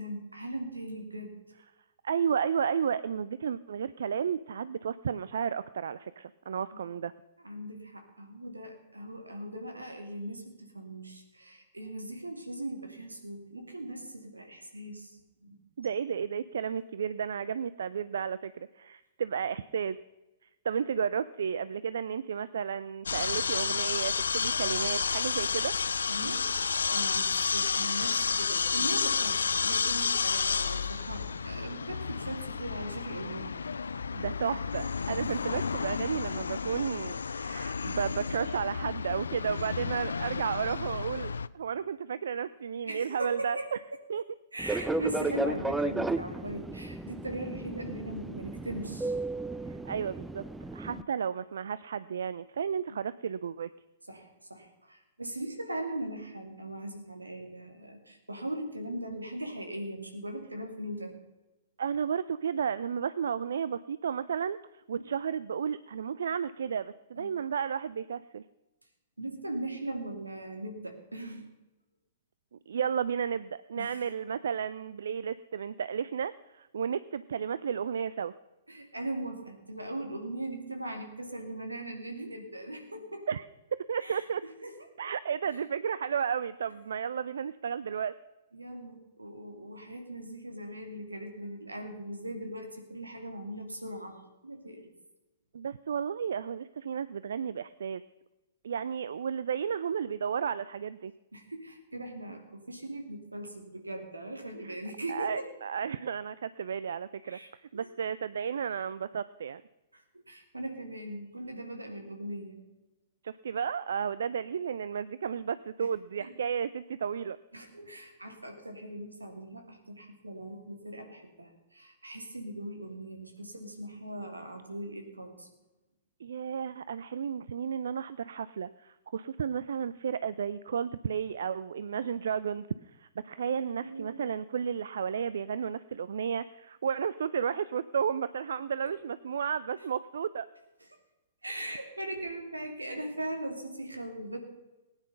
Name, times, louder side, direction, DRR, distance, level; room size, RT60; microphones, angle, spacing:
voice 1, 0.0-1.4 6.7-6.8 7.4-15.6 26.1-33.6 35.1-35.4 42.9-44.0 44.5-49.1 51.0-51.1 52.9-53.0 54.1-61.2 64.9-65.1 67.2-67.3 69.2-71.5 73.7-74.0 78.7-83.3 84.0-84.8 88.5-94.9 101.3-105.5 107.2-107.9 109.9-112.6 115.8-115.9 116.2-116.3 117.5-125.5 133.5-134.2 138.8-139.0 141.4-144.4, right 1 dB, 85° right, 4 dB, 2.7 m, -39 dB
voice 2, 2.0-7.1 15.8-20.0 20.6-25.7 34.1-43.8 44.1-44.2 49.8-50.4 50.7-53.7 61.8-68.4 72.7-78.3 83.3-83.4 83.9-84.4 85.0-88.1 95.5-98.0 98.6-101.1 104.6-104.8 105.1-107.4 107.7-109.6 113.2-117.4 126.2-132.7 133.0-140.5, right 7 dB, 65° right, 16 dB, 0.4 m, -33 dB
sound 1, 23.1-41.5, left 5 dB, 70° left, 0.4 m, -31 dB
Fixed-wing aircraft airplane, 44.6-51.0, right 2 dB, 5° right, 0.6 m, -34 dB
19.5 x 9.7 x 5.6 m, 1.0 s
figure-of-eight pair, 110°, 0 cm